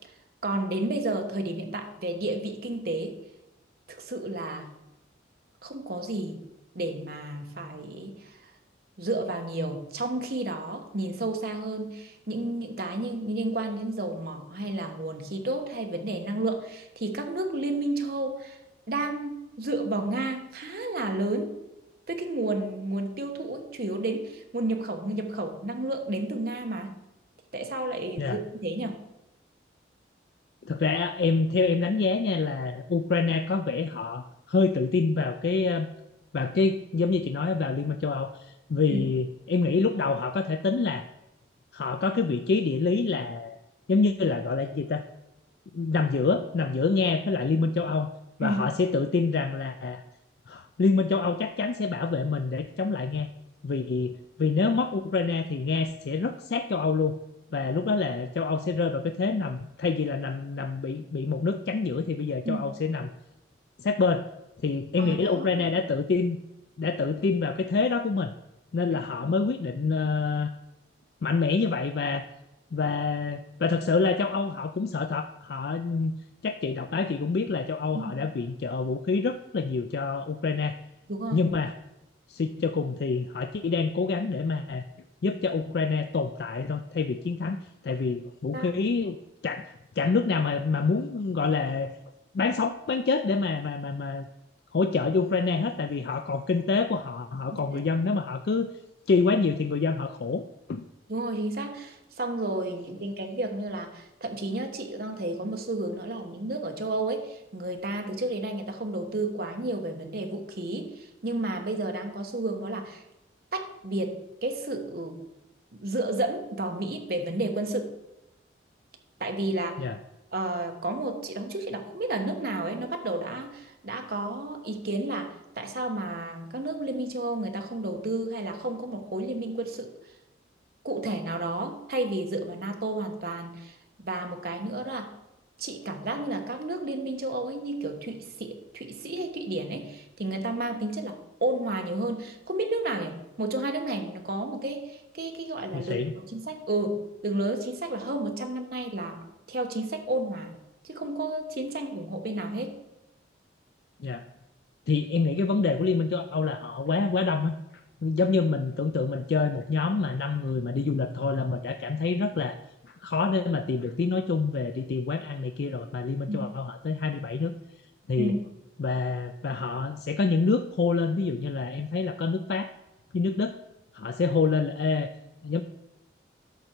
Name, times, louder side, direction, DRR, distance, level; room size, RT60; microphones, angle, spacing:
voice 1, 0.4-3.1 3.9-4.7 5.6-6.4 6.7-8.5 9.0-18.6 18.9-21.5 22.1-26.9 27.5-29.0 38.9-39.0 48.4-48.6 62.4-62.6 65.0-65.5 69.2-69.3 77.9-78.1 81.1-81.4 88.5-88.7 97.5-97.8 101.1-113.0 113.5-115.2 115.8-117.9 119.2-119.8 120.3-125.3 125.6-129.9 130.8-135.1 135.6-150.6 150.8-152.7 166.3-166.5 168.2-168.4, right 2 dB, 55° right, 4 dB, 1.1 m, -31 dB
voice 2, 30.6-35.9 36.3-41.0 41.7-43.6 43.9-45.0 45.7-48.1 48.4-50.0 50.5-53.3 53.6-57.2 57.5-63.1 63.8-64.3 64.6-66.4 66.8-68.3 68.7-70.5 71.2-72.3 72.7-76.1 76.4-80.8 81.3-81.8 82.3-84.9 85.2-87.6 87.8-89.2 89.4-91.9 92.3-94.2 94.7-98.7 99.1-100.4 100.7-100.8 119.8-120.0 145.7-146.1 154.0-154.2 154.9-157.5 158.0-162.6 162.9-167.5 168.1-168.3 168.8-172.7 173.1-173.6 173.9-175.1 175.4-175.6, left 4 dB, 60° left, 9 dB, 0.4 m, -27 dB
10.5 x 6.6 x 4.5 m, 0.94 s
head